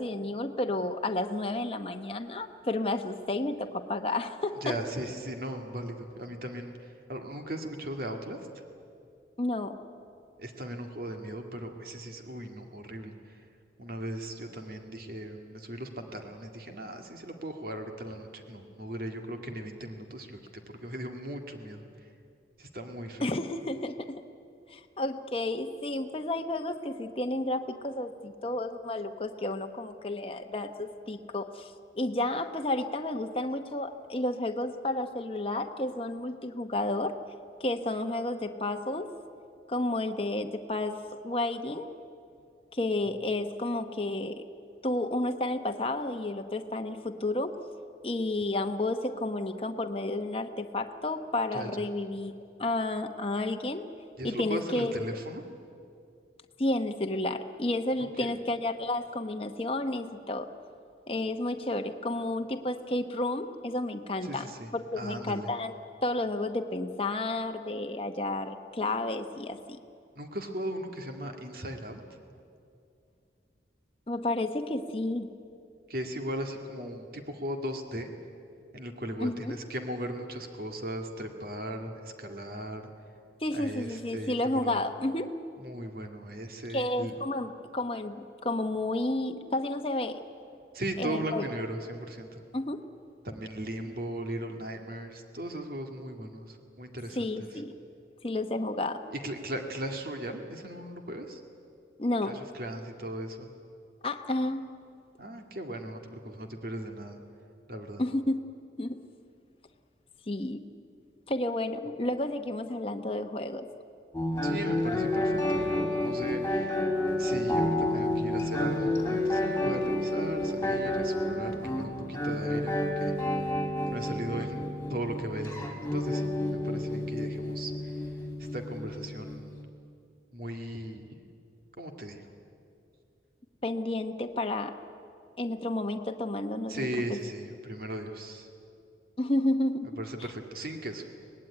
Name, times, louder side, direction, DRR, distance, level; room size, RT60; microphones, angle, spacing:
voice 1, 0.0-4.8 9.4-9.8 23.2-24.2 24.7-31.7 32.0-37.1 37.6-39.1 39.7-41.9 42.7-44.5 44.8-47.6 48.0-52.3 52.6-53.9 54.2-54.9 56.6-60.5 61.1-65.7 66.0-69.8 74.1-75.3 79.2-79.6 83.4-85.3 86.7-90.2 91.0-91.5 92.5-92.8 97.1-97.7 98.2-99.0 102.0-102.4 104.0-104.7 108.0-108.4 108.8-109.0 110.3-110.6 111.3-113.7 133.6-134.7 135.4-137.2 139.2-140.0, left 2 dB, 30° left, 5 dB, 1.0 m, -31 dB
voice 2, 4.6-8.6 10.4-13.4 13.8-21.8 22.6-23.3 51.5-51.7 54.2-55.4 58.3-58.4 64.2-65.5 70.2-72.0 75.9-78.1 78.7-82.9 83.5-84.8 85.6-87.1 90.7-92.4 93.2-97.3 99.1-101.4 102.3-103.5 105.2-107.2 107.7-108.0 114.4-116.8 117.2-123.4 123.9-124.6 124.9-127.9 128.5-129.5 130.3-131.1 131.8-132.2 136.7-138.5 140.0-141.1, right 1 dB, 55° right, 4 dB, 2.0 m, -38 dB
sound 1, 114.1-129.6, left 1 dB, 10° left, 2.7 m, -30 dB
24.5 x 18.5 x 9.9 m, 2.5 s
head